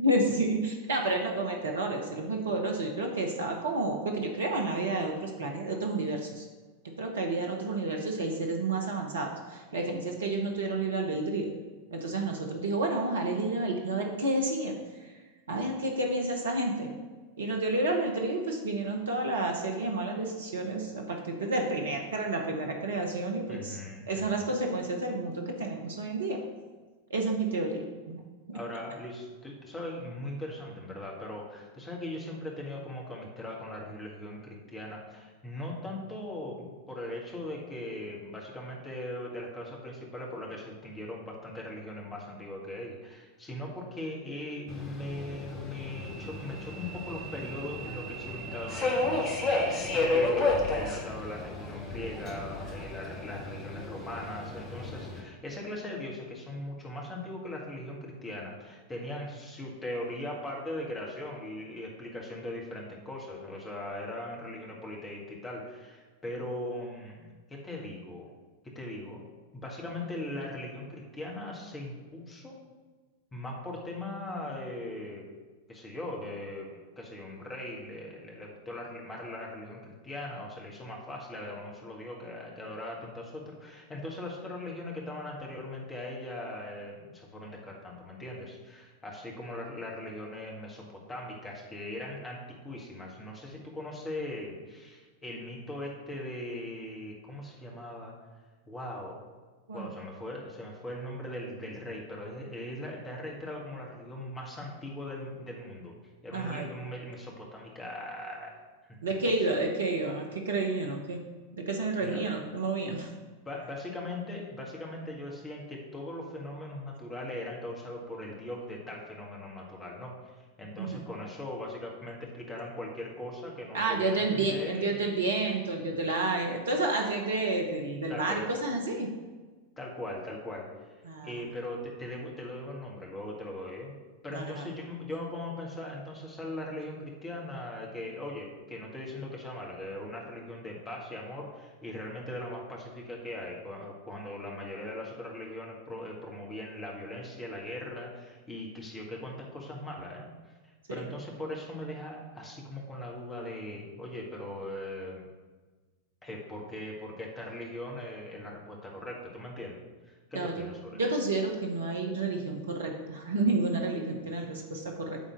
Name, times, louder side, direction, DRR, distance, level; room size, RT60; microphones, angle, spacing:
voice 1, 0.0-6.4 7.0-11.5 11.9-15.1 15.5-16.9 17.4-23.8 24.1-26.4 27.1-28.2 28.5-28.6 99.7-99.9 106.3-106.7 109.0-111.2 111.6-113.1 120.8-121.0 123.7-129.1 131.0-131.4 134.3-134.7 150.9-151.0 160.3-160.5 160.9-165.2, right 2 dB, 70° right, 2 dB, 0.8 m, -30 dB
voice 2, 23.5-24.5 28.5-68.3 68.6-69.2 69.5-72.6 73.3-75.3 75.7-98.1 98.7-99.2 99.7-105.9 106.2-109.0 112.0-112.2 112.8-113.0 113.4-120.1 120.6-125.1 128.1-128.5 129.8-130.9 131.2-134.0 134.2-150.3 150.6-155.2 156.2-159.8 160.3-161.0, left 1 dB, 15° left, -1 dB, 1.8 m, -40 dB
Subway metro underground, 44.7-55.2, left 2 dB, 30° left, 1.5 m, -32 dB
9.1 x 3.7 x 6.3 m, 1.3 s
figure-of-eight pair, 90°, 0 cm